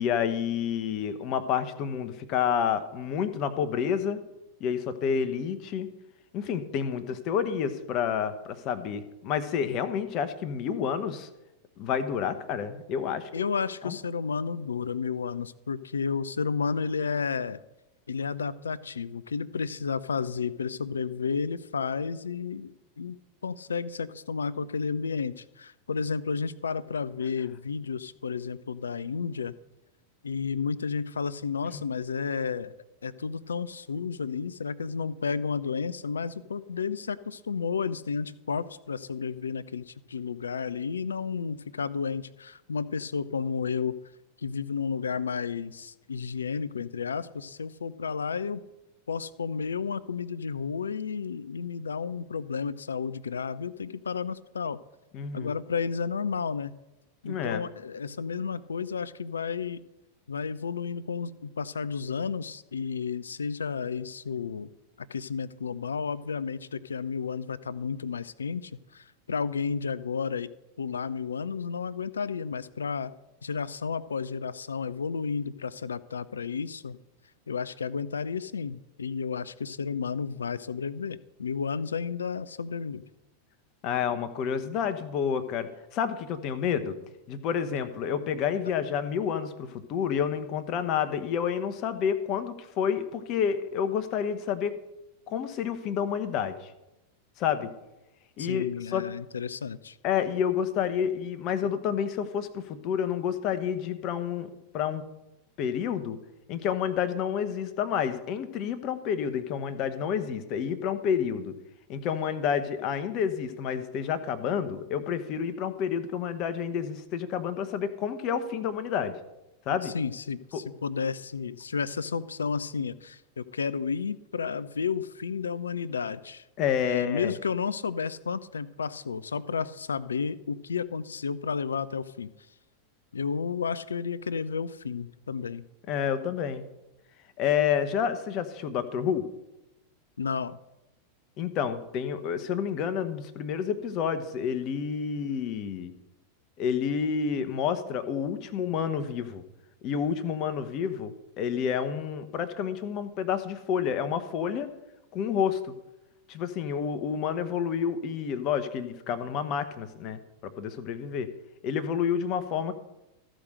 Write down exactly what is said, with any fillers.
E aí uma parte do mundo ficar muito na pobreza, e aí só ter elite. Enfim, tem muitas teorias pra para saber. Mas você realmente acha que mil anos vai durar, cara? Eu acho que Eu acho que o não. ser humano dura mil anos, porque o ser humano ele é, ele é adaptativo. O que ele precisa fazer para ele sobreviver, ele faz e, e consegue se acostumar com aquele ambiente. Por exemplo, a gente para para ver vídeos, por exemplo, da Índia, e muita gente fala assim, nossa, mas é, é tudo tão sujo ali, será que eles não pegam a doença? Mas o corpo deles se acostumou, eles têm anticorpos para sobreviver naquele tipo de lugar ali e não ficar doente. Uma pessoa como eu, que vive num lugar mais higiênico, entre aspas, se eu for para lá, eu posso comer uma comida de rua e, e me dar um problema de saúde grave, eu tenho que parar no hospital. Agora, Uhum. para eles é normal, né? Então, É. essa mesma coisa eu acho que vai, vai evoluindo com o passar dos anos, e seja isso aquecimento global, obviamente daqui a mil anos vai estar muito mais quente. Para alguém de agora e pular mil anos não aguentaria, mas para geração após geração evoluindo para se adaptar para isso, eu acho que aguentaria sim. E eu acho que o ser humano vai sobreviver. Mil anos ainda sobrevive. Ah, é uma curiosidade boa, cara. Sabe o que que eu tenho medo? De, por exemplo, eu pegar e viajar mil anos para o futuro e eu não encontrar nada, e eu aí não saber quando que foi, porque eu gostaria de saber como seria o fim da humanidade, sabe? E Sim, só é interessante. é, e eu gostaria, e, mas eu também, se eu fosse para o futuro, eu não gostaria de ir para um, para um período em que a humanidade não exista mais. Entre ir para um período em que a humanidade não exista e ir para um período em que a humanidade ainda exista, mas esteja acabando, eu prefiro ir para um período que a humanidade ainda existe e esteja acabando para saber como que é o fim da humanidade, sabe? Sim, se, se Pô, pudesse, se tivesse essa opção assim, eu quero ir para ver o fim da humanidade. Mesmo que é, eu não soubesse quanto tempo passou, só para saber o que aconteceu para levar até o fim. Eu acho que eu iria querer ver o fim também. é, eu também. É, já, você já assistiu Doctor Who? Não. Então, tem, se eu não me engano, é um dos primeiros episódios. Ele ele mostra o último humano vivo. E o último humano vivo, ele é um praticamente um, um pedaço de folha. É uma folha com um rosto. Tipo assim, o, o humano evoluiu e, lógico, ele ficava numa máquina, né, para poder sobreviver. Ele evoluiu de uma forma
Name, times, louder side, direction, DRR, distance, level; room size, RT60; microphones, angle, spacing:
voice 1, 0.0-4.2 4.6-5.9 6.3-11.3 11.8-13.4 13.8-14.0 55.1-55.6 57.2-57.6 83.8-87.0 87.3-94.8 95.3-96.7 97.4-97.7 98.4-99.1 100.0-105.0 105.6-106.2 106.5-111.6 111.9-119.2 119.7-119.9 120.5-120.6 126.6-127.3 135.9-136.6 137.4-139.3 141.4-145.9 146.6-149.4 149.8-154.7 155.1-155.6 156.3-161.3 161.6-162.7, left 8 dB, 40° left, 11 dB, 0.9 m, -29 dB
voice 2, 13.3-17.6 18.1-23.2 23.4-29.5 30.2-32.7 33.0-43.9 44.4-48.6 49.1-54.8 55.3-56.7 57.2-59.8 60.3-64.7 65.0-70.5 70.8-73.1 73.4-77.0 77.5-83.0 98.4-100.0 119.8-126.4 126.8-132.3 133.1-135.7 140.2-140.6, left 5 dB, 70° left, 18 dB, 0.4 m, -32 dB
14.0 x 5.1 x 6.5 m, 0.96 s
figure-of-eight pair, 90°, 0 cm